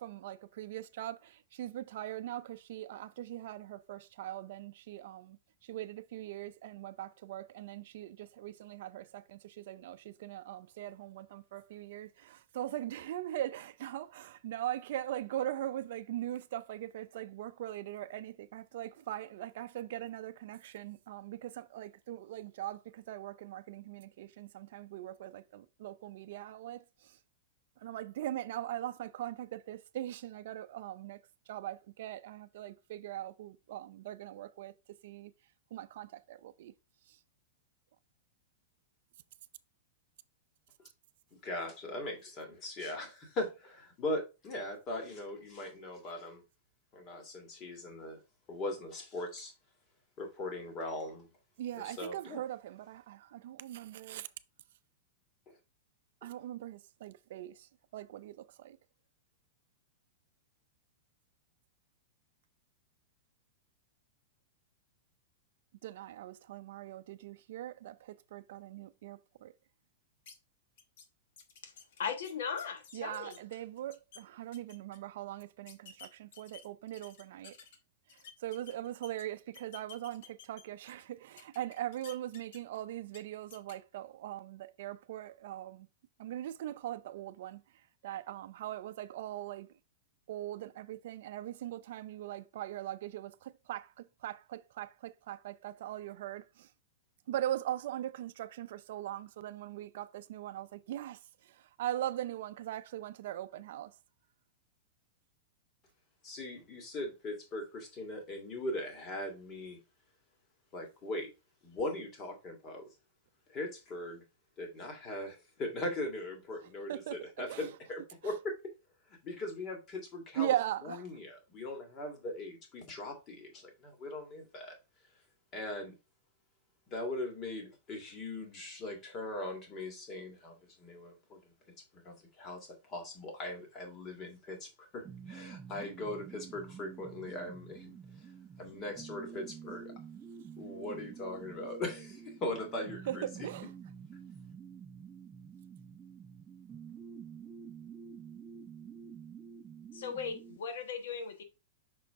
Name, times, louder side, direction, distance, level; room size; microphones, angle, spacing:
voice 1, 0.0-5.4 5.6-27.2 27.8-31.2 31.5-35.3 35.7-36.7 37.1-37.2 51.6-54.3 56.2-58.8 65.8-69.5 72.9-77.6 78.4-85.9 86.2-87.6 88.0-89.7 90.3-96.7 97.3-103.9 116.9-117.2 117.5-117.6 120.4-121.0 143.1-143.7, right 13 dB, 60° right, 0.5 m, -40 dB
voice 2, 41.3-46.4 46.9-48.2 48.5-49.5 50.2-51.3 51.7-52.4 106.2-109.8 110.7-111.3 111.6-112.9 113.5-114.2 114.6-118.5 119.1-120.5 120.8-124.8 125.5-126.0 126.9-131.5 131.9-137.9 138.6-139.9 140.6-143.3, left 1 dB, 25° left, 1.9 m, -40 dB
sound 1, 70.3-70.4 70.8-71.1 71.4-73.4 73.8-74.2 74.5-75.0 75.7-77.8 78.1-79.2 79.5-81.0 81.4-82.8 83.1-83.2 83.5-83.7, left 6 dB, 60° left, 1.4 m, -53 dB
voice 3, 72.0-73.3 149.9-151.4, left 6 dB, 80° left, 1.2 m, -38 dB
sound 2, 135.0-150.6, right 7 dB, 15° right, 0.6 m, -49 dB
6.2 x 4.3 x 3.6 m
supercardioid pair, 160°, 0 cm